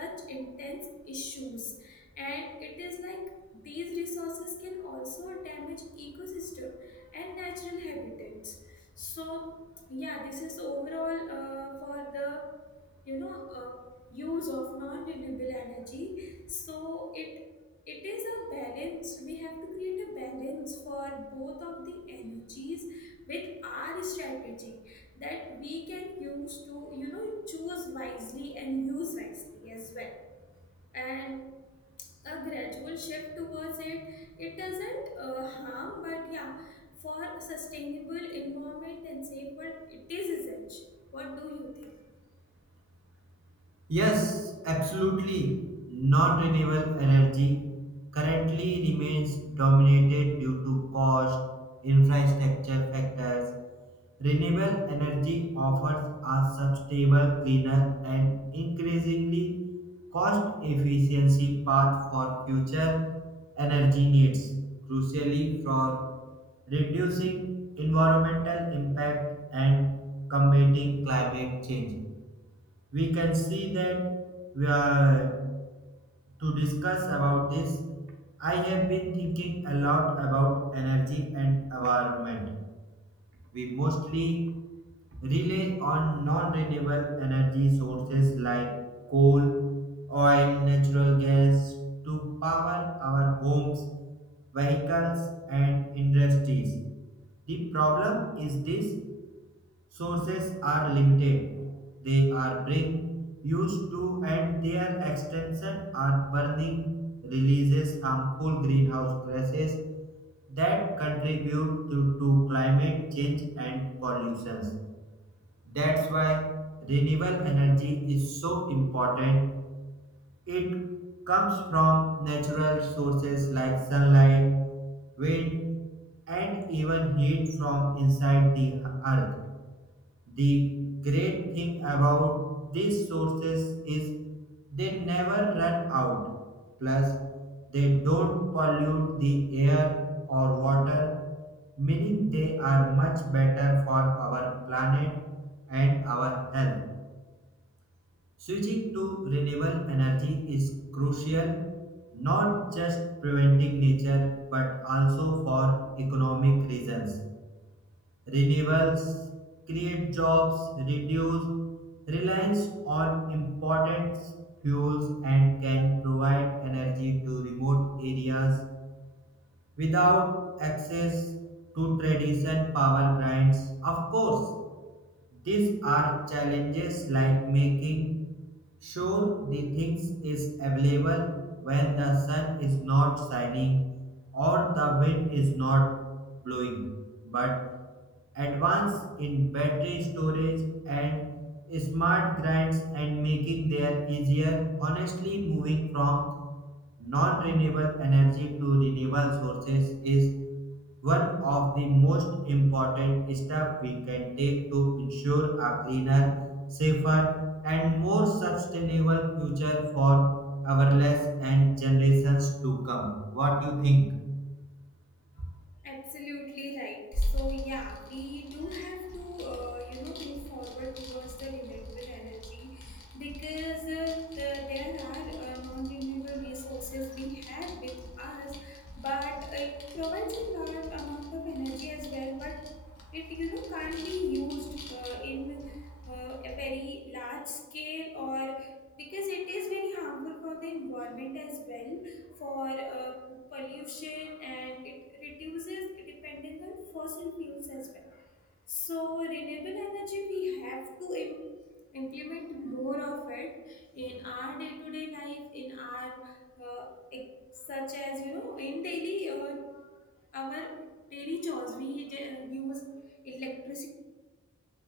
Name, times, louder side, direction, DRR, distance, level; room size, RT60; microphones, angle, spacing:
voice 1, 0.0-9.6 9.9-12.5 13.0-13.9 14.1-17.5 17.9-30.2 30.9-31.5 32.0-42.0 215.4-215.5 215.8-232.7 233.1-248.3 248.7-251.4 251.9-257.3 257.7-259.9 260.3-263.9, left 1 dB, 35° left, 2 dB, 0.4 m, -38 dB
voice 2, 43.9-47.7 48.1-51.5 51.8-53.5 54.2-59.5 60.1-63.0 63.6-64.5 64.9-66.1 66.7-69.3 69.5-69.9 70.3-72.0 72.9-74.1 74.5-75.4 76.4-77.8 78.4-82.5 83.5-84.5 85.2-88.8 89.1-89.6 90.1-91.7 92.0-93.8 94.5-95.2 95.5-96.7 97.5-98.9 99.9-101.5 102.0-103.0 103.4-106.9 107.2-109.8 110.5-114.7 115.6-116.5 116.8-119.5 120.5-120.8 121.3-124.6 125.2-125.6 126.3-129.3 130.3-130.8 131.0-134.1 134.7-136.3 136.8-137.2 137.7-141.2 141.8-145.2 145.7-146.8 148.4-151.7 152.1-157.1 158.3-159.1 159.7-161.5 162.1-164.3 164.6-168.6 169.8-171.3 171.7-174.5 175.5-178.1 178.8-183.8 184.3-185.9 186.4-186.8 187.2-187.6 188.3-191.3 191.7-196.3 197.0-200.3 201.0-206.3 206.7-210.3 210.6-214.1, right 1 dB, 60° right, 2 dB, 0.5 m, -26 dB
sound 1, 217.1-236.8, equal, 90° left, 0.6 m, -42 dB
2.8 x 2.7 x 2.7 m, 1.3 s
head